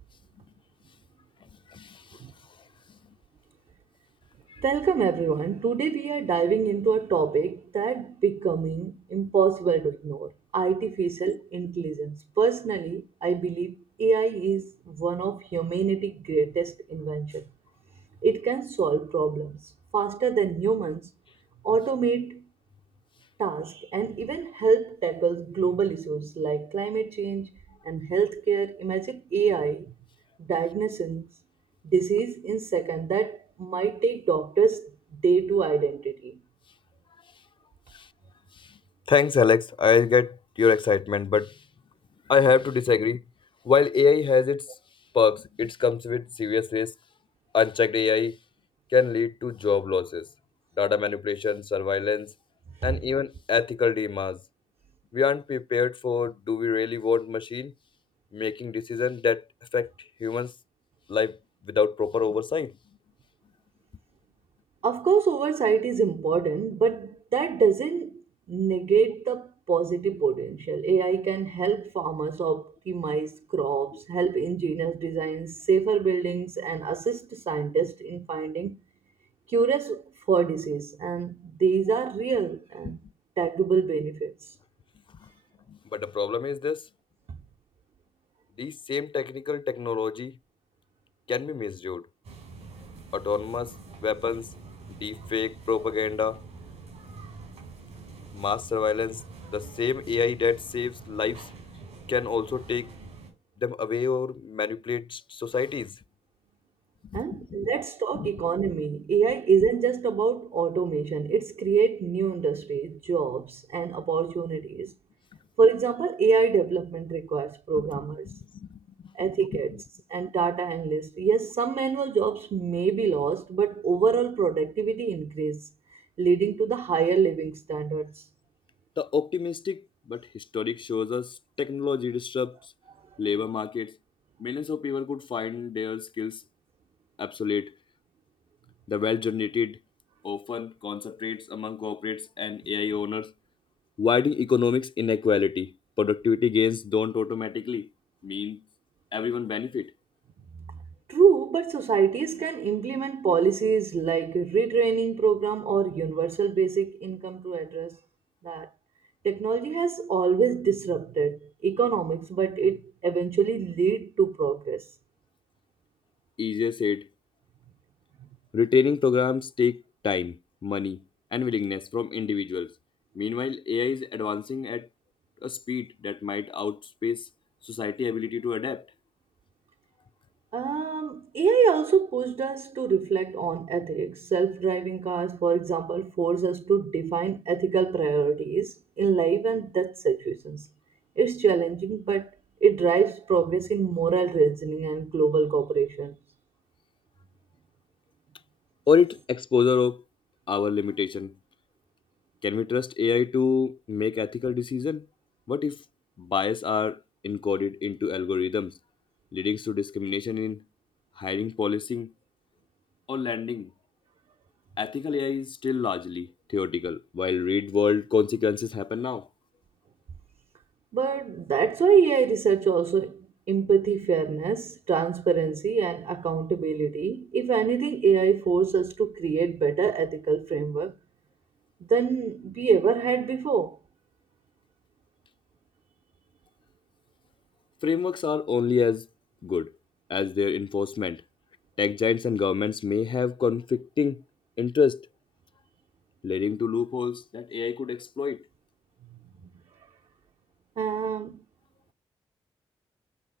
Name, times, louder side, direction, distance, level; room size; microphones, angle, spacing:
voice 1, 1.7-2.0 4.5-4.6 11.2-11.4 37.9-38.1 39.1-41.6 42.3-43.2 43.6-44.7 45.1-46.9 47.5-48.4 48.9-50.3 50.8-52.3 52.8-54.4 55.1-57.7 58.3-59.4 59.7-59.9 60.2-60.5 61.1-61.4 61.6-62.7 82.8-82.9 85.7-86.8 88.6-90.3 91.3-92.0 93.1-93.7 94.0-94.5 95.0-96.4 98.3-99.2 99.5-101.4 102.1-102.9 103.6-105.9 107.0-107.6 108.1-108.3 117.8-117.9 118.2-119.1 119.5-119.8 129.0-129.8 130.1-132.6 133.2-133.9 134.4-136.4 137.2-137.7 138.9-139.8 140.2-143.3 144.0-147.9 148.2-148.6 149.1-149.9 166.4-167.1 168.5-170.4 170.6-171.0 171.3-172.7 173.2-174.9 175.4-177.2 177.6-178.8 198.9-200.0 200.5-201.3 202.4-205.1 205.5-205.8 206.2-208.7 209.3-210.6 211.2-212.1 213.1-213.7 214.8-219.3 237.8-239.1 239.4-239.7 240.1-241.2 241.8-244.2 244.6-245.1 246.2-248.4, left 6 dB, 50° left, 0.5 m, -26 dB
voice 2, 4.6-17.4 18.2-21.1 21.6-22.4 23.4-27.5 27.8-29.9 30.4-31.3 31.8-36.4 52.8-52.9 64.8-68.2 68.5-78.8 79.5-83.0 83.4-84.5 107.1-114.9 115.6-118.2 119.2-119.8 120.1-125.6 125.9-128.2 151.1-158.0 158.4-158.7 159.2-164.9 180.5-190.7 191.2-192.3 192.6-196.1 220.9-230.9 231.9-233.8 250.8-251.4, right 6 dB, 65° right, 0.8 m, -25 dB
sound 1, 92.2-103.3, right 4 dB, 85° right, 4.1 m, -45 dB
8.5 x 5.3 x 4.3 m
cardioid pair, 55°, 11 cm